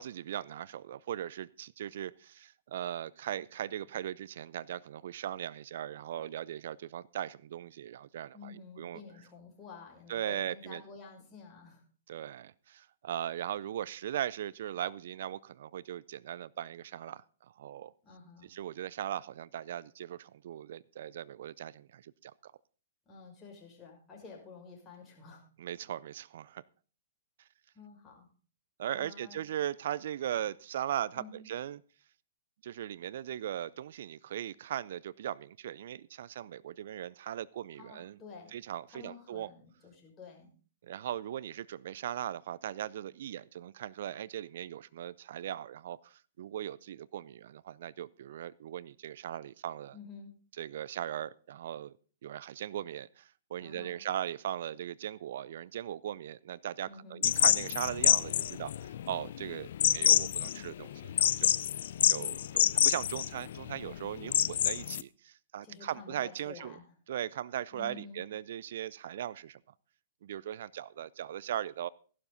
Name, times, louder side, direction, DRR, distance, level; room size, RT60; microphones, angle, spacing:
voice 1, 0.0-9.0 10.1-10.8 12.1-17.2 17.6-17.9 18.4-22.5 25.6-26.6 28.8-31.8 32.6-38.2 38.5-39.5 40.8-49.9 50.6-51.9 52.2-61.5 62.1-66.7 67.1-69.6 70.2-71.9, right 11 dB, 60° right, 20 dB, 0.5 m, -39 dB
voice 2, 8.3-11.8 18.0-18.5 23.1-25.4 27.7-28.3 28.9-29.4 31.1-31.5 37.8-38.6 38.9-40.5 49.9-50.3 53.6-54.0 56.8-57.3 62.4-62.8 65.6-66.8 67.7-68.2, left 4 dB, 20° left, 0 dB, 6.0 m, -50 dB
sound 1, 57.2-65.0, left 10 dB, 60° left, 0.5 m, -27 dB
15.0 x 12.0 x 4.0 m, 0.39 s
figure-of-eight pair, 115°, 0 cm